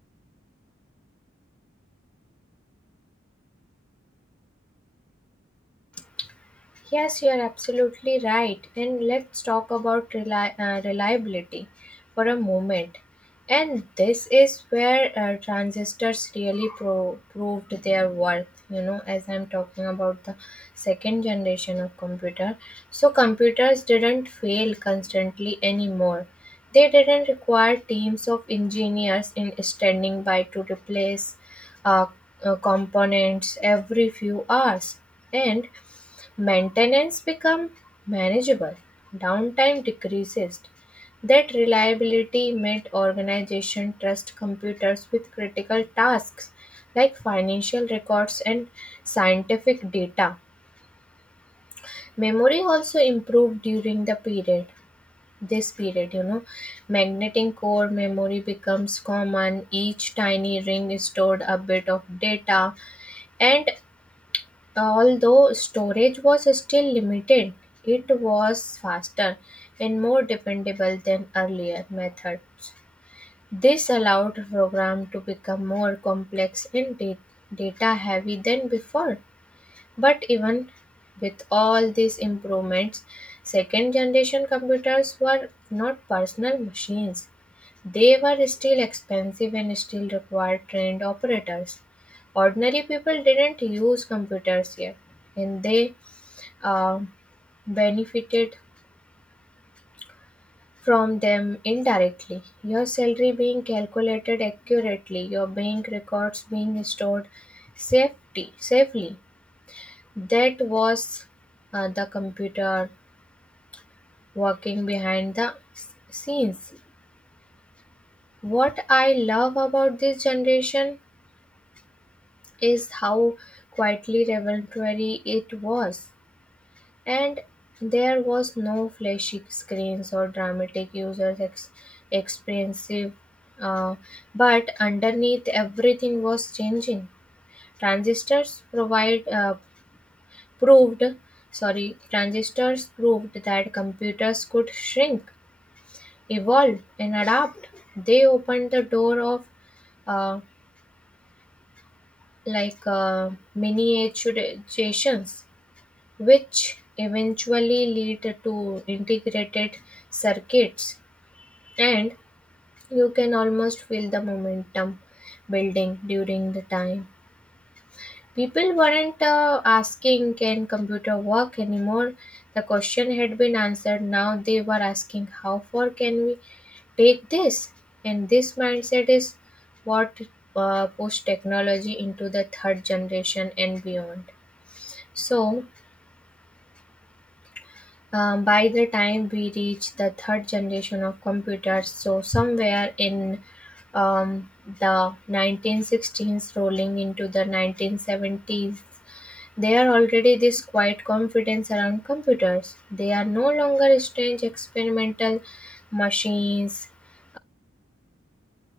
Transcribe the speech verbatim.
Yes, you are absolutely right. And let's talk about reli- uh, reliability for a moment. And this is where uh, transistors really pro- proved their worth, you know, as I'm talking about the second generation of computer. So computers didn't fail constantly anymore. They didn't require teams of engineers in standing by to replace uh, uh, components every few hours. And maintenance become manageable, downtime decreases. That reliability made organization trust computers with critical tasks like financial records and scientific data. Memory also improved during the period. This period, you know, magnetic core memory becomes common. Each tiny ring stored a bit of data, and although storage was still limited, it was faster and more dependable than earlier methods. This allowed the program to become more complex and data heavy than before. But even with all these improvements, second generation computers were not personal machines. They were still expensive and still required trained operators. Ordinary people didn't use computers yet, and they uh, benefited from them indirectly. Your salary being calculated accurately, your bank records being stored safety, safely. That was uh, the computer working behind the s- scenes. What I love about this generation is how quietly revolutionary it was. And there was no flashy screens or dramatic user ex- experiences, uh, but underneath everything was changing. Transistors provide uh, proved sorry transistors proved that computers could shrink, evolve, and adapt. They opened the door of uh, like uh, miniaturizations, which eventually lead to integrated circuits, and you can almost feel the momentum building during the time. People weren't uh, asking can computer work anymore. The question had been answered. Now they were asking how far can we take this, and this mindset is what uh, pushed technology into the third generation and beyond. So um, by the time we reach the third generation of computers, so somewhere in um, the nineteen sixteens rolling into the nineteen seventies, there are already this quiet confidence around computers. They are no longer strange experimental machines.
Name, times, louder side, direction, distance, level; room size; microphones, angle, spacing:
voice 1, 6.9-12.9 13.5-26.3 26.7-32.1 32.4-34.9 35.3-35.7 36.1-37.7 38.1-38.8 39.1-40.6 41.0-50.4 51.8-54.7 55.4-63.8 64.3-64.4 64.8-67.5 67.8-72.7 73.1-77.2 77.5-79.2 80.0-80.7 81.2-87.2 87.8-91.8 92.3-94.9 95.4-95.9 96.4-97.1 97.7-98.5 100.8-107.4 107.8-109.2 109.7-111.2 111.7-112.9 114.4-115.8 116.1-116.6 118.4-121.0 122.6-126.0 127.1-127.4 127.8-133.1 133.6-137.1 137.6-139.6 140.6-141.2 141.5-145.2 145.9-149.4 150.1-150.4 152.5-155.4 156.2-160.9 161.7-162.1 162.9-167.1 168.0-176.4 176.7-177.7 178.0-179.3 179.9-180.3 180.6-184.2 184.8-185.7 188.1-198.8 199.1-206.9, left 1 dB, 5° left, 0.3 m, -23 dB
8.6 x 4.0 x 3.1 m
head